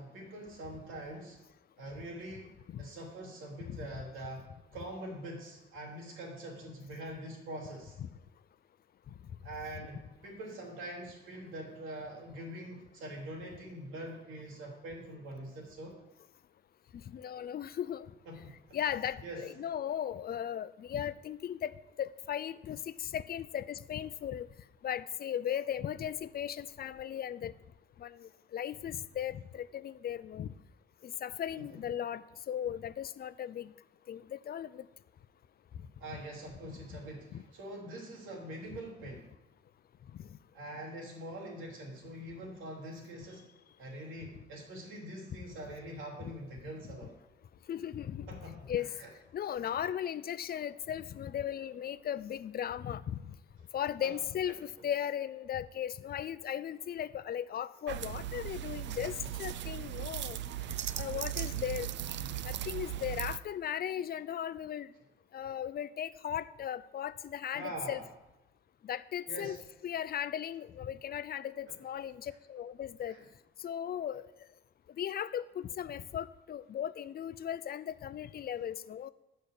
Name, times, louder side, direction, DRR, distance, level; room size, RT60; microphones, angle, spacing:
voice 1, 0.0-1.4 1.8-2.5 2.8-4.4 4.7-8.0 9.4-16.0 18.3-18.8 19.2-19.4 31.6-31.8 36.0-39.3 40.5-43.5 43.8-47.2 48.3-48.5 49.0-49.1 49.6-49.7 54.0-54.1 60.6-61.3 67.5-68.1 69.3-69.6 73.1-73.2, right 1 dB, 85° right, 0 dB, 3.0 m, -44 dB
voice 2, 16.9-18.1 18.7-21.7 22.0-24.5 24.8-27.5 28.0-30.5 31.0-33.7 34.1-34.9 36.7-36.8 37.3-37.4 40.2-40.3 46.2-46.3 47.7-48.3 48.6-48.9 49.3-53.2 53.7-60.4 61.0-61.9 62.4-64.9 65.3-68.0 68.8-69.6 69.8-73.1 73.6-74.3 75.0-79.1, left 9 dB, 50° left, 15 dB, 0.5 m, -37 dB
sound 1, 57.9-63.4, right 11 dB, 65° right, 0.5 m, -38 dB
8.6 x 5.5 x 6.5 m, 0.95 s
cardioid pair, 90°, 20 cm